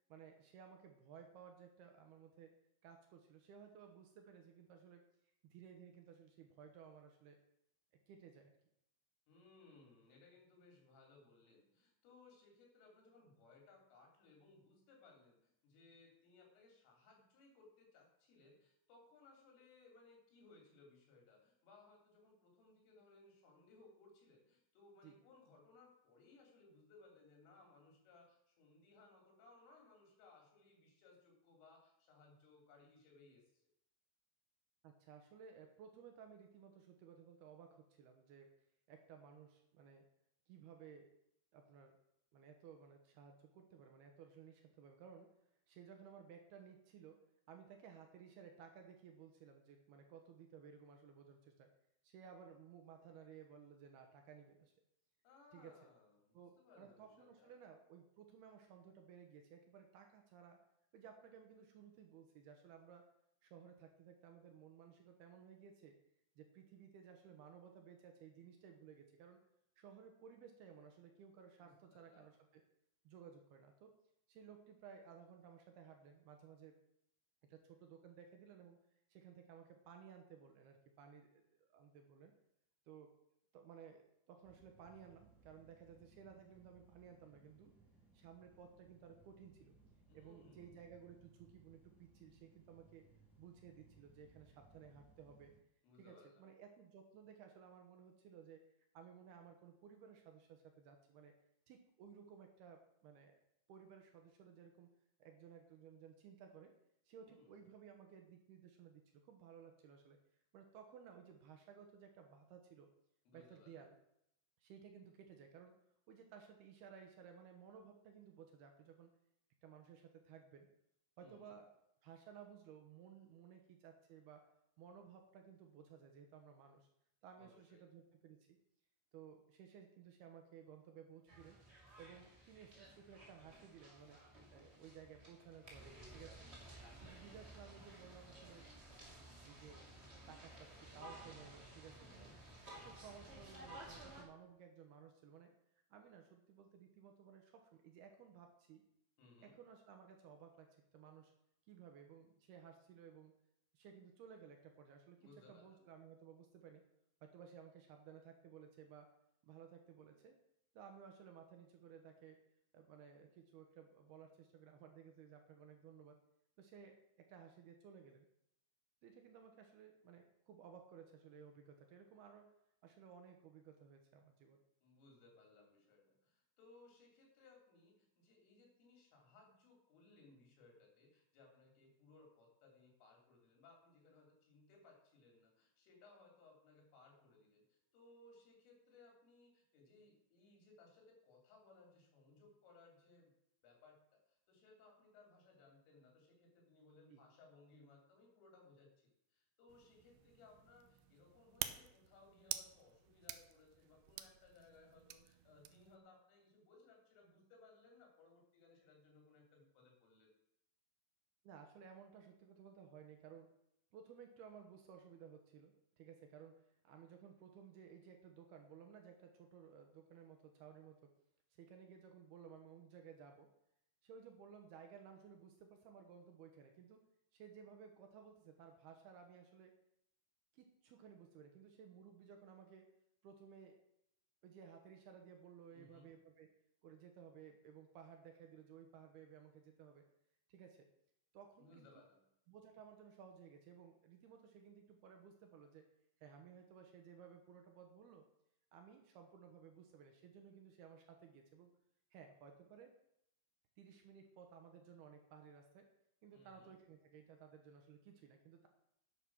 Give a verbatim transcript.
মানে সে আমাকে ভয় পাওয়ার যে একটা আমার মধ্যে কাজ করছিল, সে হয়তো বুঝতে পেরেছে, কিন্তু আসলে ধীরে ধীরে কিন্তু আসলে সেই ভয়টাও আমার আসলে কেটে যায় আরকি। হুম, এটা কিন্তু বেশ ভালো বললেন। তো সেক্ষেত্রে আপনার যখন ভয়টা কাটলো এবং বুঝতে পারলেন যে তিনি আপনাকে সাহায্যই করতে চাচ্ছিলেন, তখন আসলে মানে কি হয়েছিল বিষয়টা? বা হয়তো যখন প্রথম দিকে ধরেন সন্দেহ করছিলেন, তো জি। মানে কোন ঘটনার পরেই আসলে বুঝতে পারলেন যে না মানুষটা সন্দিহান অতটাও নয়, মানুষটা আসলেই বিশ্বাসযোগ্য বা সাহায্যকারী হিসেবেই এসছে? আচ্ছা, আসলে অ্যা প্রথম এ তো আমি রীতিমতো সত্যি কথা বলতে অবাক হচ্ছিলাম যে, একটা মানুষ মানে কিভাবে আপনার মানে এত মানে সাহায্য করতে পারে। মানে এত আসলে নিঃস্বার্থভাবে। কারণ সে যখন আমার ব্যাগটা নিচ্ছিল, আমি তাকে হাতের ইশারায় টাকা দেখিয়ে বলছিলাম যে, মানে কত দিতে হবে এরকম আসলে বোঝানোর চেষ্টা। সে আবার মু মাথা নাড়িয়ে বলল যে, "না, টাকা নিবে না সে।" আ ঠিক আছে? তো বুঝতে মানে পারলাম তখন বিষয়টা। আসলে না ওই প্রথম এ আমার সন্দেহটা বেড়ে গিয়েছে। একেবারে টাকা ছাড়া ওই যে আপনাকে আমি কিন্তু শুরুতেই বলছি যে আসলে আমরা শহরে থাকতে, থাকতে আমাদের মন মানসিকতা এমন হয়ে গিয়েছে যে পৃথিবীতে যে আসলে মানবতা বেঁচে আছে এই জিনিসটাই ভুলে গেছি। কারণ শহরের পরিবেশটাই এমন আসলে কেউ কারো স্বার্থ ছাড়া কারো সাথে যোগাযোগ করে না। তো সেই লোকটি প্রায় আধা ঘন্টা আমার সাথে হাঁটলেন। মাঝে, মাঝে একটা ছোট দোকান দেখাই দিলেন এবং সেখান থেকে আমাকে পানি আনতে বললেন আরকি। পানি এ আনতে বললেন। তো ত মানে তখন আসলে পানি আনলাম। কারণ দেখা যাচ্ছে সে না থাকলে কিন্তু আমি পানি আনতাম না। কিন্তু সামনের পথটা কিন্তু আরো কঠিন ছিল। এবং হুম, যেই জায়গাগুলো একটু ঝুঁকিপূর্ণ, একটু পিচ্ছিল সে কিন্তু আমাকে বুঝিয়ে দিচ্ছিল যে এখানে সাবধানে হাঁটতে হবে। ঠিক বুঝতে আছে? পারলাম। মানে এত যত্ন দেখে আসলে আমার মনে হচ্ছিল যে আমি মনে হয় আমার কোনো পরিবারের সদস্যের সাথে যাচ্ছি। মানে ঠিক ঐরকম একটা মানে পরিবারের সদস্যরা যেরকম একজন একজন জন চিন্তা করে, সেও ঠিক হুম, ওইভাবেই আমাকে দিক নির্দেশনা দিচ্ছিল। খুব ভালো লাগছিল আসলে। মানে তখন না ওই যে ভাষাগত যে একটা বাধা ছিল বা বুঝতে একটা পারলাম। দেয়াল, সেইটা কিন্তু কেটে যায়। কারণ ওই যে তার সাথে ইশারায়, ইশারায় মানে মনোভাবটা কিন্তু বোঝা যায়। আপনি যখন একটা মানুষের সাথে থাকবেন, হুম, হয়তোবা ভাষা না বুঝলেও মন মনে কি চাচ্ছে বা মনোভাবটা কিন্তু বোঝা যায় যেহেতু আমরা মানুষ। তো আমি আসলে অবশ্যই। সেটা ধরতে পেরেছি। তো শেষে কিন্তু সে আমাকে গন্তব্যে পৌঁছে দিলেন এবং তিনি এসে শুধু একটা হাসি দিলেন মানে অ্যা ওই জায়গায় পৌঁছানোর পরে। ঠিক আছে? কিন্তু জিজ্ঞাসা আমি যে বললাম আসলে এই যে টাকা চাচ্ছি তাও সে বলল, ঠিক আছে। খুব সহজ সরল মানুষ মানে কত মানবিক একজন মানুষ ছিল। মানে আমি না সত্যি বলতে রীতিমতো মানে সবসময় এই যে এখন ভাবছি, হুম, হুম। এখন আসলে আমার কাছে অবাক লাগছে একটা মানুষ কিভাবে এবং সে হাসছিল এবং সে কিন্তু চলে গেল একটা পর্যায়ে। আসলে কিছু বুঝতে একটা পারলাম। বলছিল আমি হয়তোবা বুঝতে পারিনি। হয়তোবা সে আমাকে সাবধানে থাকতে বলেছে বা ভালো থাকতে বলেছে। তো আমিও আসলে মাথা নিচু করে তাকে আ মানে কিছু একটা ব বলার চেষ্টা করে আমার দেখেছে যে আপনাকে অনেক ধন্যবাদ। তো সে একটা হাসি দিয়ে চলে গেলেন। তো এটা কিন্তু আমাকে আসলে মানে খুব অবাক করেছে আসলে এই অভিজ্ঞতাটা। এরকম আরো আসলে অনেক অভিজ্ঞতা হয়েছে আমার জীবনে। বুঝতে পারলাম বিষয়টা। তো সেক্ষেত্রে আপনি যে এই যে তিনি সাহায্য করলেন বিষয়টাতে যে আপনাকে পুরো পথটা তিনি পার করে দিলেন বা আপনি যেখানে হয়তো চিনতে পারছিলেন না সেটা হয়তো আপনাকে পার করে দিলেন। তো সেক্ষেত্রে আপনি যে এই যে তার সাথে কথা বলার যে সংযোগ করার যে ব্যাপারটা, তো সেটা তো আপনি তার ভাষা জানতেন না। তো সেক্ষেত্রে তিনি বললেন জি। ভাষা ভঙ্গির মাধ্যমেই পুরোটা বোঝাচ্ছিলেন। তো সেক্ষেত্রে কি আপনার এরকম হয়েছে কোথাও গিয়ে হয়তো অসুবিধায় পড়েছেন বা কোনো একটা জায়গায় হয়তো আ তিনি হয়তো আপনাকে কিছু বলছেন, আপনি সেটা বুঝতে পারলেন না। পরবর্তীকালে সেটার জন্য কোনো একটা বিপদে পড়লেন। না আসলে এমনটা সত্যি কথা বলতে হয়নি। কারণ প্রথম এ একটু আমার বুঝতে অসুবিধা হচ্ছিল। ঠিক আছে? কারণ আমি যখন প্রথম যে এই যে একটা দোকান বললাম না যে একটা ছোট আ দোকানের মতো ছাউনির মতো, সেইখানে গিয়ে যখন বললাম আমি অমুক জায়গায় যাবো। সে ওই যে বললাম জায়গার নাম শুনে বুঝতে পারছে আমার গন্তব্য ওইখানে। কিন্তু সে যেভাবে কথা বলতেছে তার ভাষার আমি আসলে কিচ্ছুখানি বুঝতে পারিনি। কিন্তু সেই মুরুব্বি যখন আমাকে প্রথম এ ওই যে হাতের ইশারা দিয়ে বলল, হু, হু। এভাবে, এভাবে করে যেতে হবে এবং পাহাড় দেখায় দিল যে ওই পাহাড় বেয়ে, বেয়ে আমাকে যেতে হবে। ঠিক আছে? তখন বুঝতে কিন্তু পারলাম। বোঝাটা আমার জন্য সহজ হয়ে গেছে এবং রীতিমতো সে কিন্তু একটু পরে বুঝতে পারল যে, হ্যাঁ, আমি হয়তোবা সে যেভাবে পুরোটা পথ বলল, আমি সম্পূর্ণভাবে বুঝতে পারিনি। সেজন্য কিন্তু সে আমার সাথে গিয়েছে এবং হ্যাঁ, হয়তো পারে ত্রিশ মিনিট পথ আমাদের জন্য অনেক পাহাড়ি রাস্তায়। কিন্তু হু, তারা হু। তো ওইখানে থাকে। এটা তাদের জন্য আসলে কিছুই না। কিন্তু তা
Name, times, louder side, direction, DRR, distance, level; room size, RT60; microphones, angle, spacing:
voice 1, 0.1-2.5 2.8-5.0 5.4-7.4 8.1-8.6 25.0-25.2 34.8-38.5 38.9-40.1 40.5-41.1 41.5-41.9 42.3-45.3 45.7-47.2 47.5-51.7 52.0-54.7 55.5-55.7 56.3-60.6 60.9-63.0 63.4-66.0 66.4-69.4 69.8-72.6 73.0-73.9 74.3-76.8 77.4-78.8 79.1-82.3 82.9-83.1 83.5-87.7 88.1-89.7 90.1-93.0 93.4-95.5 96.0-98.7 98.9-101.3 101.7-103.4 103.7-104.9 105.2-106.7 107.1-110.2 110.5-112.9 113.3-113.9 114.6-115.8 116.1-119.1 119.6-120.7 121.2-121.7 122.0-124.4 124.8-126.9 127.2-128.6 129.1-131.6 132.0-134.2 134.5-136.4 137.0-138.6 139.4-139.8 140.3-142.3 142.8-145.5 145.9-148.8 149.4-150.7 150.9-151.3 151.7-153.3 153.7-156.8 157.2-159.1 159.4-160.4 160.7-162.4 162.7-166.2 166.6-168.3 169.0-172.5 172.8-174.6 197.1-197.2 211.4-213.5 213.9-221.1 221.6-223.5 224.0-227.0 227.3-229.7 230.5-232.9 233.2-233.8 234.4-236.5 236.8-240.0 240.5-240.9 241.3-242.1 242.5-245.9 246.2-248.2 248.7-251.7 252.1-252.9 253.8-255.9 256.2-258.7, right 7 dB, 70° right, 4 dB, 2.7 m, -58 dB
voice 2, 9.3-33.6 55.2-57.6 71.6-72.3 90.1-90.8 95.8-96.6 107.3-107.6 113.3-113.9 121.2-121.5 127.3-127.8 142.0-142.4 149.2-149.5 155.2-155.8 174.8-193.3 193.6-198.9 199.3-210.4 235.7-236.2 241.6-242.3 256.3-256.7, left 3 dB, 90° left, 0 dB, 5.8 m, -65 dB
sound 1, 84.4-95.6, right 4 dB, ahead, 3.9 m, -68 dB
sound 2, 131.3-144.2, right 1 dB, 15° right, 2.4 m, -56 dB
sound 3, 199.7-206.0, right 13 dB, 90° right, 2.2 m, -50 dB
11.0 x 8.7 x 6.1 m, 0.76 s
omnidirectional pair, 5.6 m